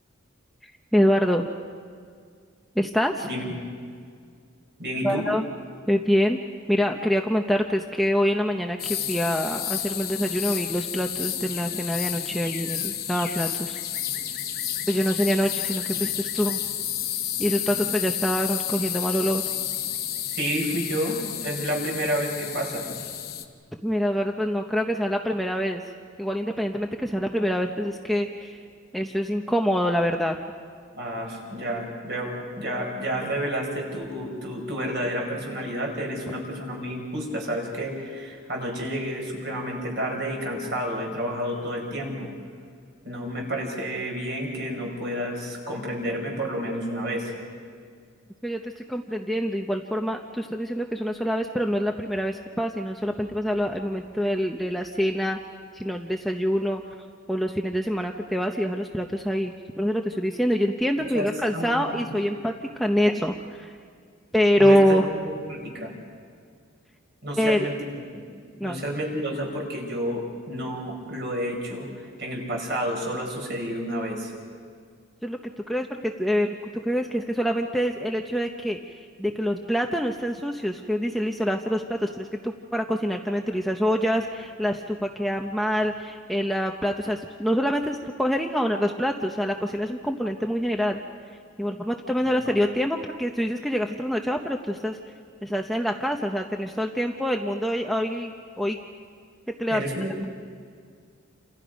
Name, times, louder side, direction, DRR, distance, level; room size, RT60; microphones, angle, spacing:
voice 1, 0.9-1.4 2.8-3.3 5.0-5.4 5.9-6.4 6.7-13.8 14.9-16.6 17.4-19.4 23.8-25.8 26.2-28.6 28.9-30.4 48.4-55.4 55.7-56.8 57.3-63.7 64.3-65.1 67.4-67.7 68.6-68.8 75.2-75.4 75.7-76.5 76.8-78.8 79.2-91.0 91.6-95.0 95.4-98.8 99.6-99.8, equal, ahead, 2 dB, 0.8 m, -25 dB
voice 2, 4.8-5.3 20.3-22.9 30.9-42.3 43.0-47.3 61.1-62.0 64.6-65.0 65.2-65.9 67.2-68.2 68.6-74.3 92.2-92.3 99.7-100.3, equal, 50° right, 0 dB, 5.6 m, -30 dB
sound 1, 8.8-23.4, left 10 dB, 45° left, 1.2 m, -31 dB
29.5 x 27.5 x 5.3 m, 2.1 s
head